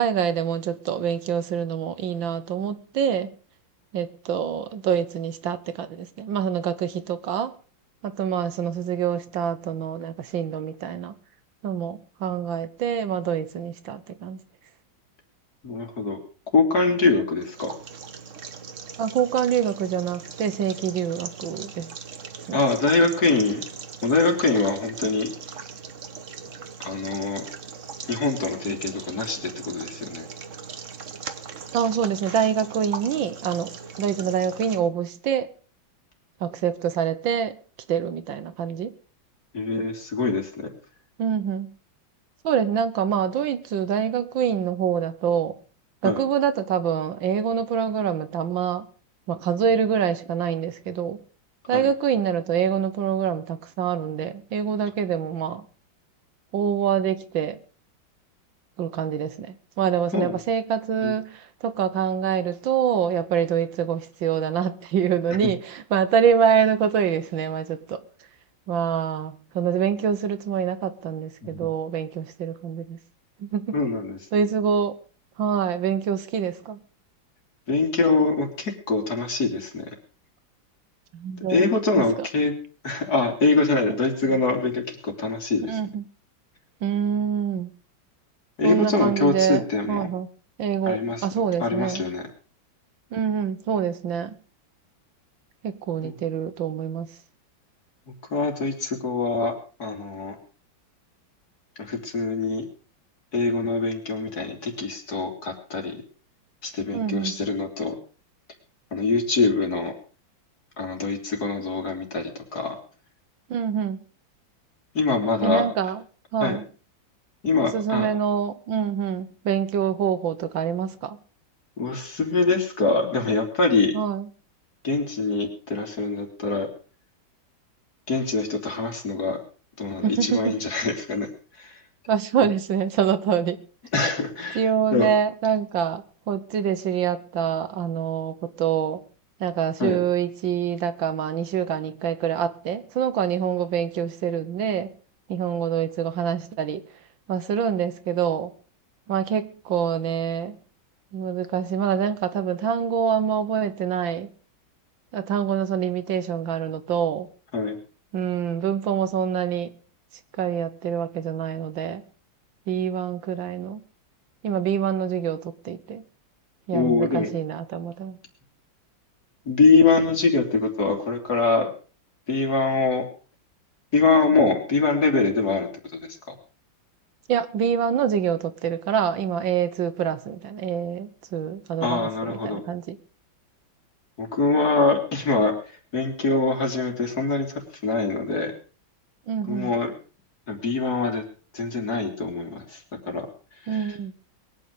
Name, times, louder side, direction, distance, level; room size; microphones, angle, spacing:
voice 1, 0.0-3.3 3.9-7.5 8.0-11.1 11.6-14.4 19.0-21.9 22.4-22.6 31.7-33.7 34.0-35.5 36.4-37.6 37.9-38.9 41.2-41.7 42.4-45.6 46.0-48.9 49.3-51.2 51.7-55.6 56.5-57.6 58.8-68.0 68.7-73.0 73.4-73.7 74.3-75.0 75.4-76.8 81.1-81.7 81.9-82.3 85.7-86.0 86.8-87.7 88.6-90.3 90.6-92.1 93.1-94.4 95.6-97.1 106.9-107.3 113.5-114.0 115.4-116.0 116.3-116.6 117.6-121.2 123.9-124.3 130.0-130.5 132.1-133.6 134.5-139.0 139.4-144.9 145.3-146.8 147.3-148.5 149.1-150.6 151.1-154.3 155.1-157.3 158.1-159.7 160.4-162.0 162.7-163.8 164.4-166.0 166.7-168.2 177.3-183.0 189.3-189.7 193.7-194.1, right 8 dB, 75° right, 1.7 m, -25 dB
voice 2, 15.6-16.2 16.5-17.7 22.5-23.6 24.0-25.3 26.8-27.4 28.1-30.3 39.5-40.7 46.0-46.2 51.7-51.9 60.1-60.4 61.0-61.1 71.4-71.5 73.7-74.2 77.7-79.9 81.5-82.5 82.8-85.8 88.6-90.0 90.9-91.3 91.6-92.3 96.0-96.1 98.3-100.4 101.8-102.7 103.3-106.0 106.6-108.0 108.9-109.9 110.8-112.8 114.9-115.7 116.4-116.6 117.4-118.1 121.8-123.9 124.8-126.7 128.1-129.4 129.8-131.3 131.6-131.8 133.9-134.6 134.9-135.1 139.8-140.0 157.5-157.8 166.7-167.3 169.5-171.7 172.3-173.1 173.9-176.4 181.8-182.6 184.2-188.5 189.5-189.9 190.5-191.2 191.5-193.3 193.6-194.0, left 3 dB, 50° left, 3.7 m, -23 dB
sound 1, 17.4-34.8, right 6 dB, 45° right, 1.4 m, -39 dB
22.0 x 9.4 x 5.3 m
omnidirectional pair, 2.2 m